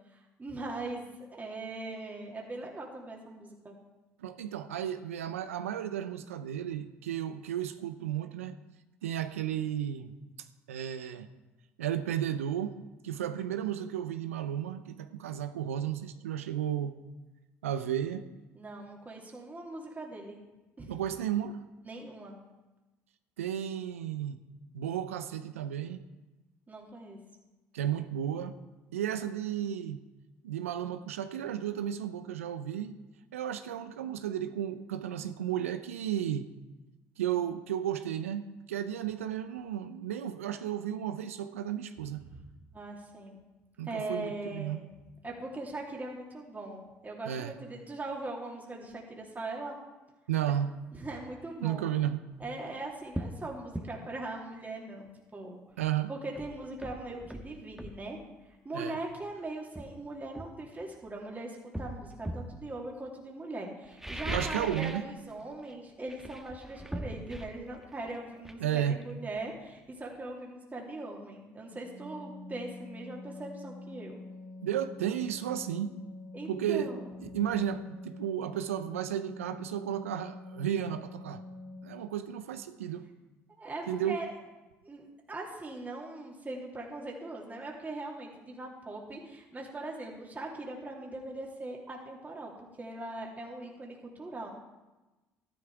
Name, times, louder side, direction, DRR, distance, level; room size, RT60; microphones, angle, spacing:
voice 1, 0.1-3.7 18.5-20.4 20.8-21.0 21.8-22.4 26.7-27.2 39.0-39.1 42.2-42.4 42.7-43.4 43.9-44.9 45.2-49.8 50.9-51.9 52.4-55.6 56.1-74.2 76.3-77.1 83.5-84.3 84.8-92.5 92.8-94.5, right 2 dB, 25° right, -2 dB, 2.8 m, -40 dB
voice 2, 4.2-8.6 9.0-10.1 10.7-11.3 11.8-12.8 13.0-17.0 17.6-18.3 20.9-21.6 23.4-24.4 24.7-26.0 27.7-28.6 28.9-30.0 30.4-33.0 33.3-36.5 37.2-42.2 43.8-44.8 47.3-47.5 50.3-50.8 51.6-52.2 55.8-56.1 58.7-59.0 64.3-65.1 68.6-69.0 74.6-76.0 76.5-76.9 77.2-81.4 81.8-83.1 83.9-84.2, right 10 dB, 90° right, 11 dB, 0.6 m, -33 dB
sound 1, 52.3-52.5 53.1-53.4 53.7-53.9 55.8-55.9 56.4-58.0 59.1-59.2 59.7-61.1 61.7-62.5 63.8-65.1 65.4-65.7 66.0-69.6 69.9-70.0, right 1 dB, 5° right, 1.5 m, -40 dB
Organ, 71.7-82.3, left 2 dB, 90° left, 4.0 m, -46 dB
13.0 x 11.5 x 4.8 m, 1.1 s
hypercardioid pair, 60°, 7 cm